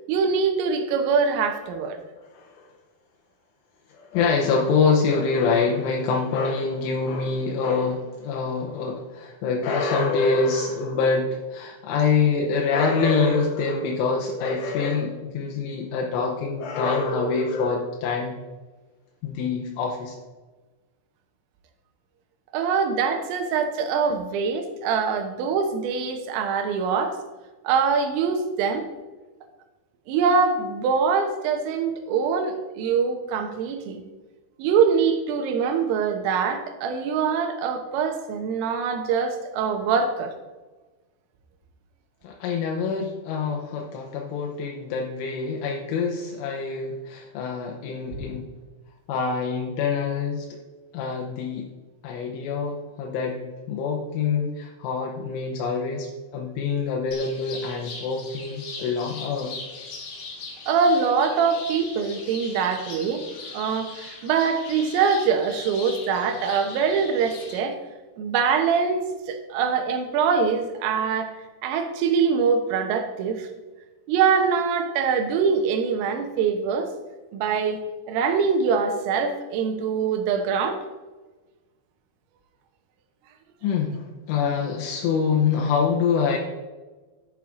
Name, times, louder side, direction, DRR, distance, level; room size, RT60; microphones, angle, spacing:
voice 1, 0.1-2.0 22.5-27.2 27.7-28.8 30.1-34.0 34.6-40.3 60.7-63.2 63.5-67.8 68.2-71.3 71.6-73.5 74.1-76.9 77.3-77.8 78.1-80.8, right 6 dB, 90° right, 5 dB, 3.6 m, -23 dB
voice 2, 2.3-2.7 3.9-18.4 19.2-20.2 42.2-48.5 49.1-50.6 50.9-51.7 52.0-59.5 83.6-86.4, left 5 dB, 85° left, 0 dB, 3.3 m, -25 dB
sound 1, 57.1-67.6, left 3 dB, 60° left, 2.5 m, -40 dB
11.5 x 7.4 x 3.7 m, 1.2 s
omnidirectional pair, 5.7 m